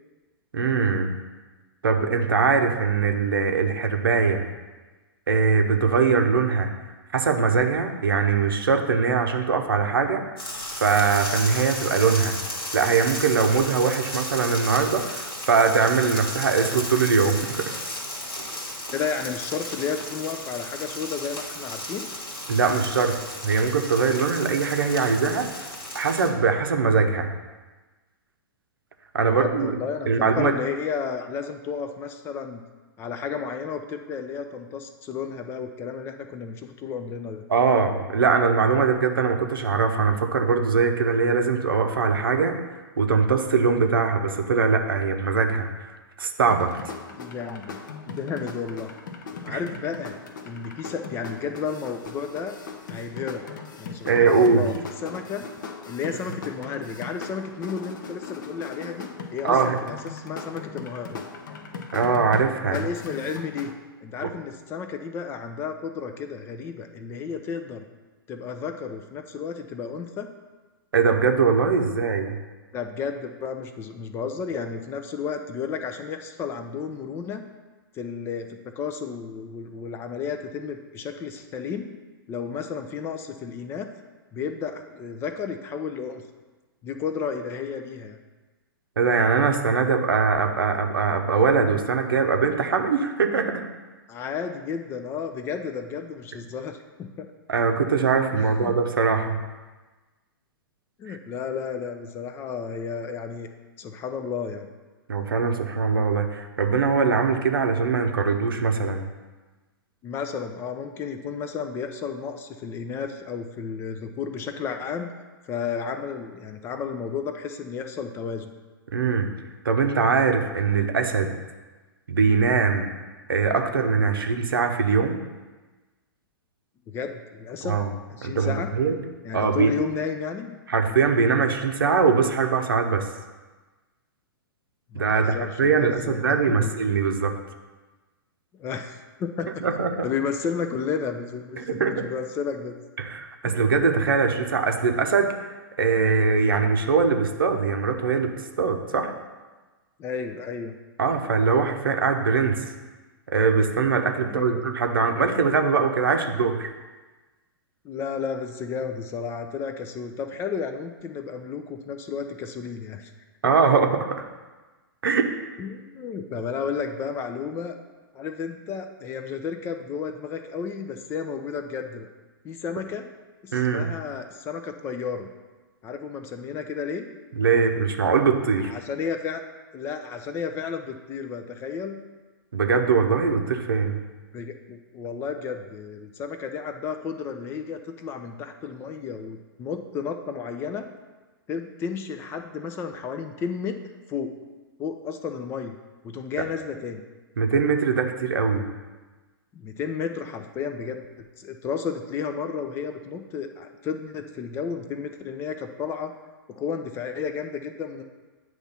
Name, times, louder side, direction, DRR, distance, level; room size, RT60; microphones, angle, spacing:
voice 1, 0.5-1.2 1.8-4.4 5.3-6.7 7.1-10.2 10.8-12.4 12.7-17.7 22.5-23.2 23.4-25.7 25.9-27.3 29.1-29.8 30.1-30.5 37.5-42.6 43.0-45.7 46.2-46.7 49.5-49.6 54.0-54.7 56.1-56.2 59.4-59.8 61.9-62.8 64.2-64.3 70.9-72.4 89.0-93.6 97.5-99.4 101.1-101.2 105.1-109.1 118.9-119.3 119.6-121.3 122.1-122.9 123.3-125.2 127.6-127.9 128.2-129.0 129.3-129.7 130.7-133.1 134.9-137.3 139.6-140.1 141.6-142.1 143.0-145.3 145.8-148.3 148.6-149.1 151.0-152.6 153.3-156.7 163.4-164.3 165.0-165.4 173.5-173.9 177.4-178.7 182.5-184.0 197.4-198.7, right 5 dB, 65° right, 5 dB, 0.7 m, -22 dB
sound 1, 10.4-26.3, left 1 dB, 75° left, 1.8 m, -34 dB
voice 2, 18.9-22.1 29.2-32.6 33.0-37.4 47.1-47.8 48.1-48.9 49.4-50.2 50.4-52.6 52.9-53.4 53.7-54.7 55.0-55.4 55.8-61.2 62.7-63.7 64.0-67.8 68.3-70.3 72.7-77.4 77.9-81.9 82.3-83.9 84.3-86.2 86.8-88.2 94.1-97.3 98.3-98.7 101.0-103.5 103.8-104.7 110.0-115.1 115.5-118.5 126.9-127.8 128.1-128.7 129.2-130.5 134.9-136.2 136.5-136.7 138.5-139.6 140.0-142.7 143.4-143.5 150.0-150.8 154.2-154.6 157.8-163.1 165.6-167.8 168.1-172.1 172.4-173.1 173.4-175.3 175.8-177.1 178.6-179.4 179.7-182.0 184.3-190.9 191.5-193.8 194.1-194.3 194.8-195.7 196.0-197.0 199.5-201.1 201.4-206.1 206.5-208.0, left 6 dB, 20° left, 6 dB, 0.4 m, -32 dB
sound 2, 46.4-63.7, left 5 dB, 55° left, 0.7 m, -39 dB
8.9 x 3.1 x 5.5 m, 1.3 s
figure-of-eight pair, 110°, 12 cm